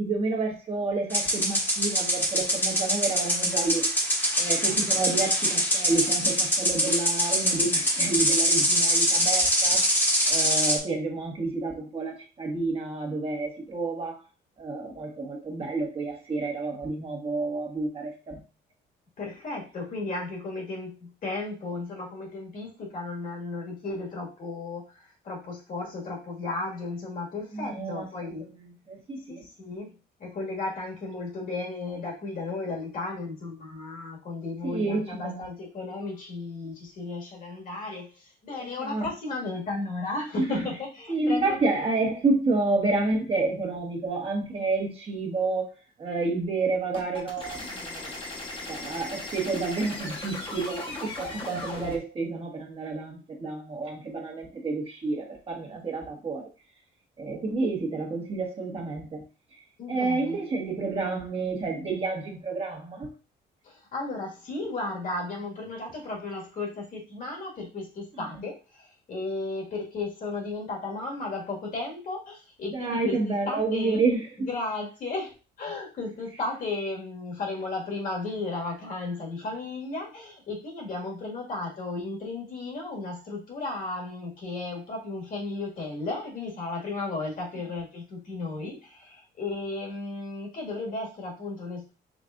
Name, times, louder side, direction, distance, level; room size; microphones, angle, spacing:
voice 1, 0.0-3.9 4.4-9.8 10.3-14.2 14.6-18.4 27.5-29.4 34.6-35.5 38.8-39.1 40.4-40.6 41.1-48.1 48.7-56.5 57.2-59.2 59.9-63.1 68.2-68.4 72.7-74.2, right 3 dB, 30° right, 1.2 m, -29 dB
sound 1, 1.1-10.8, equal, 10° left, 1.3 m, -24 dB
voice 2, 4.7-5.0 19.2-28.5 29.3-29.9 30.2-41.6 59.8-60.4 63.6-74.0 74.5-91.9, left 3 dB, 50° left, 1.9 m, -34 dB
sound 2, 46.9-52.0, left 2 dB, 30° left, 1.2 m, -37 dB
4.9 x 3.2 x 2.5 m
cardioid pair, 135°, 18 cm